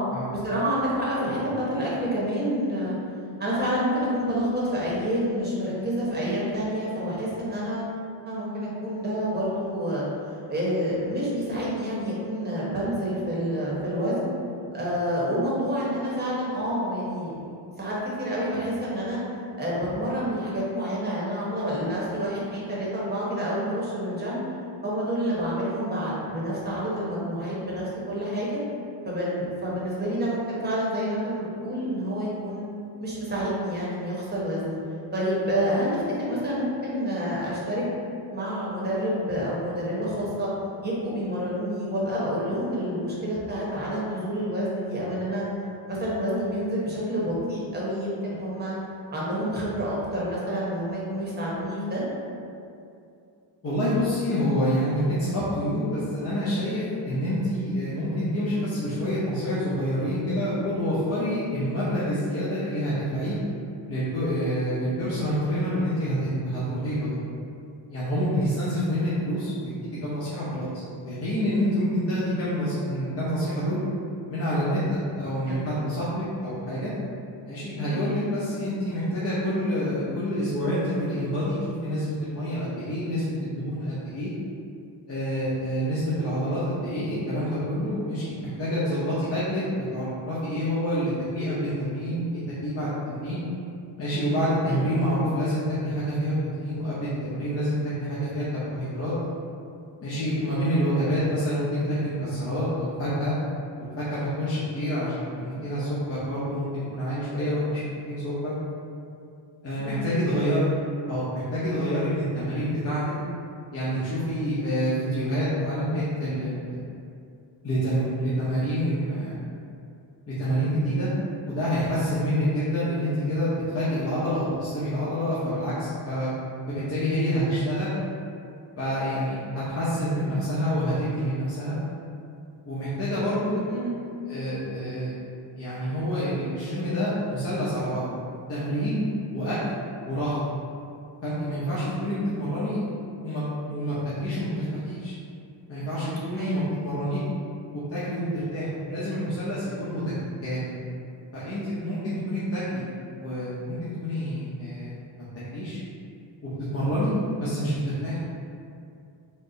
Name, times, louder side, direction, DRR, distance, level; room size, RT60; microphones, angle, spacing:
voice 1, 0.3-2.9 3.4-7.9 8.3-10.0 10.5-14.3 14.7-17.4 17.8-19.2 19.6-24.4 24.8-28.6 29.0-32.6 33.0-34.8 35.1-37.8 38.3-40.5 40.8-45.4 45.9-48.7 49.1-52.0 75.5-75.6 77.9-78.3 94.6-94.9 109.9-110.2 133.6-133.9 146.4-146.7, equal, 20° right, -6 dB, 1.0 m, -28 dB
voice 2, 53.6-63.4 63.9-67.2 67.9-69.7 70.0-73.8 74.3-76.9 77.4-84.3 85.1-93.4 94.0-99.1 100.0-103.4 103.8-108.5 109.6-110.6 111.1-113.1 113.7-116.8 117.6-119.4 120.3-121.1 121.4-126.3 126.7-127.9 128.8-131.8 132.6-133.6 134.3-135.1 135.6-138.2 138.5-139.1 139.3-139.6 140.0-140.5 141.2-142.8 143.2-145.1 145.7-147.2 147.7-150.1 150.4-150.7 151.3-154.9 155.5-155.8 156.4-158.2, equal, 30° left, -11 dB, 0.7 m, -27 dB
4.2 x 2.0 x 3.8 m, 2.5 s
cardioid pair, 130°, 47 cm